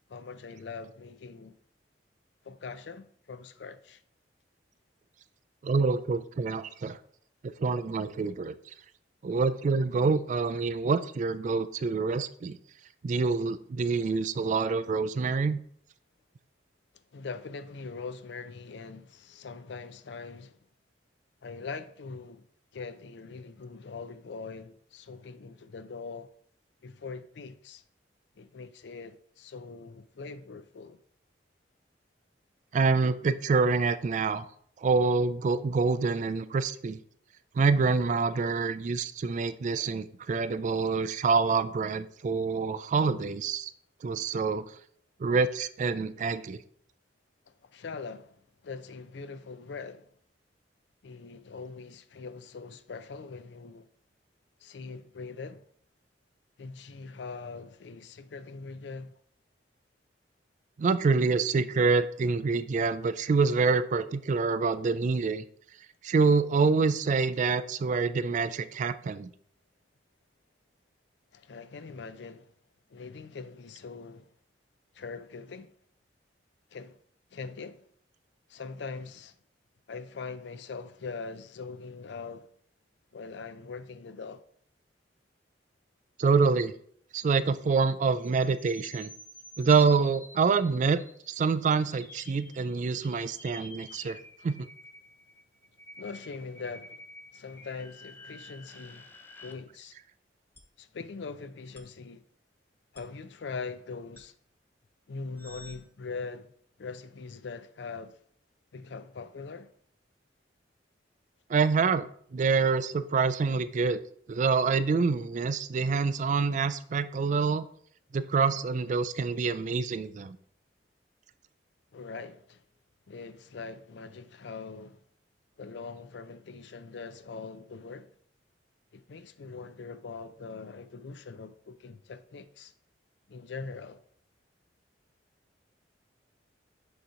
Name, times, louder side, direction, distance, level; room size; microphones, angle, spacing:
voice 1, 0.1-1.6 2.4-4.0 17.1-20.6 21.4-22.4 22.7-26.3 26.8-27.8 28.4-31.0 47.6-50.1 51.0-53.9 54.6-55.6 56.6-59.1 71.3-72.5 72.9-74.3 74.9-75.7 76.7-77.0 77.3-77.9 78.5-79.3 79.9-82.5 83.1-84.4 96.0-97.0 97.3-99.1 99.4-100.0 100.8-102.2 102.9-104.3 105.1-106.5 106.8-108.2 108.7-109.7 121.9-122.6 123.1-125.0 125.6-128.1 128.9-132.7 133.3-134.0, left 4 dB, 70° left, 0.5 m, -42 dB
voice 2, 5.6-7.0 7.4-8.5 9.2-12.6 13.0-15.6 32.7-34.4 34.8-37.0 37.5-43.7 44.0-44.6 45.2-46.6 60.8-65.4 66.0-69.3 86.2-86.7 87.1-89.1 89.6-91.0 91.3-94.2 94.4-94.7 111.5-112.1 112.3-114.0 114.3-117.7 118.1-120.4, right 4 dB, 45° right, 0.3 m, -26 dB
sound 1, 88.2-99.5 100.5-100.6 101.7-101.8 102.9-103.0 104.2-104.3 105.4-105.7, left 1 dB, 10° left, 0.6 m, -50 dB
6.3 x 2.9 x 5.5 m
head